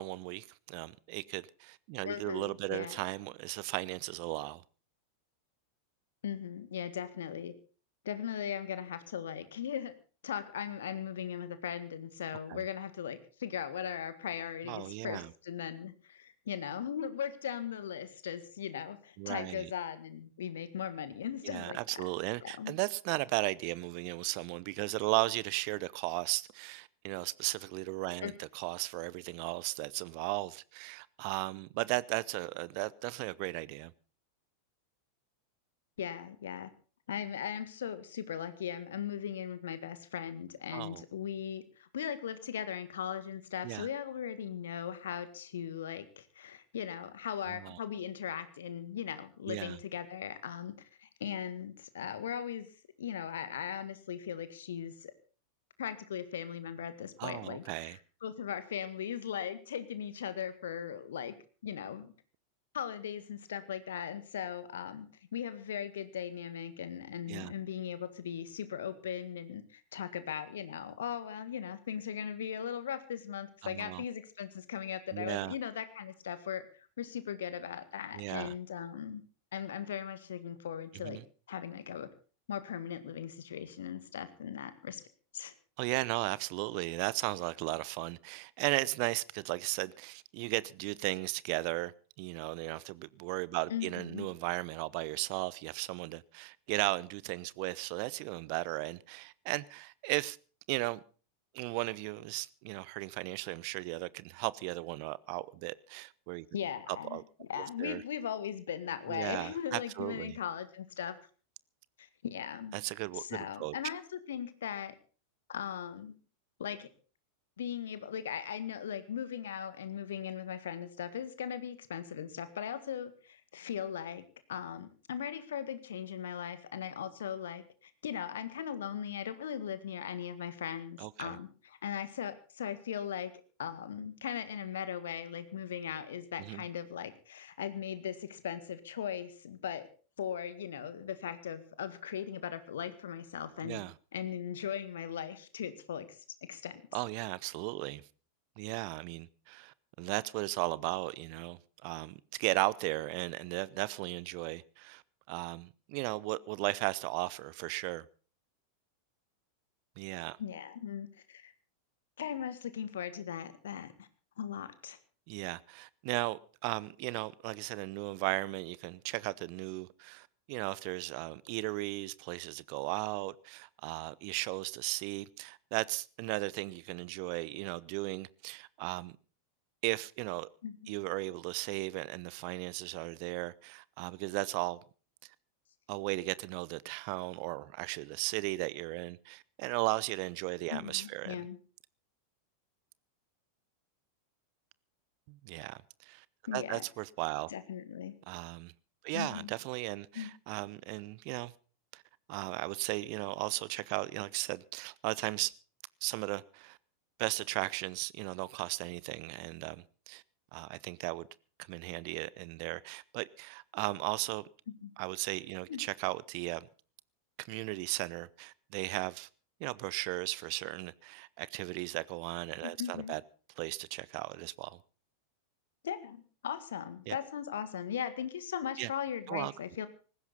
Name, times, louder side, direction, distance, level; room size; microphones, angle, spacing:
voice 1, 0.0-4.6 12.5-12.7 14.7-15.3 19.2-19.7 21.4-33.9 40.7-41.0 43.6-43.9 47.5-47.8 49.5-49.8 57.2-58.0 67.3-67.5 73.6-74.0 75.1-75.5 78.1-78.5 81.0-81.2 85.8-100.4 100.7-101.0 101.5-106.5 106.9-107.2 107.6-108.0 109.1-110.4 112.7-113.7 131.0-131.4 136.4-136.6 143.6-143.9 146.9-148.0 148.6-155.0 155.3-158.1 160.0-160.4 165.3-179.1 179.8-180.5 180.9-184.8 185.9-191.4 195.3-196.2 196.5-197.5 198.3-198.7 199.0-201.5 201.9-202.0 202.3-205.5 206.0-206.8 207.2-210.2 210.5-211.3 211.7-214.5 215.0-216.7 217.4-219.3 219.6-223.2 223.6-224.8 227.1-227.2 228.8-228.9 229.3-229.5, right 22 dB, 45° right, 0.7 m, -36 dB
voice 2, 2.0-3.0 6.2-7.5 8.0-9.9 10.2-22.0 22.4-22.7 28.2-28.3 36.0-36.7 37.1-50.7 51.0-52.7 53.0-55.1 55.8-61.3 61.6-62.1 62.7-65.1 65.3-79.2 79.5-81.2 81.5-82.1 82.5-85.0 85.3-85.5 93.7-94.3 106.5-111.2 112.0-112.7 113.1-114.9 115.5-116.1 116.6-116.9 117.6-124.2 124.5-133.3 133.6-139.9 140.2-143.8 144.1-146.8 160.4-161.5 162.2-164.1 164.4-165.0 180.6-180.9 190.7-191.6 196.5-196.8 197.5-198.1 199.1-199.5 200.1-200.3 214.8-214.9 215.7-215.8 222.6-223.1 225.8-229.9, left 9 dB, 65° left, 1.7 m, -38 dB
19.0 x 15.5 x 4.0 m
figure-of-eight pair, 90°, 0 cm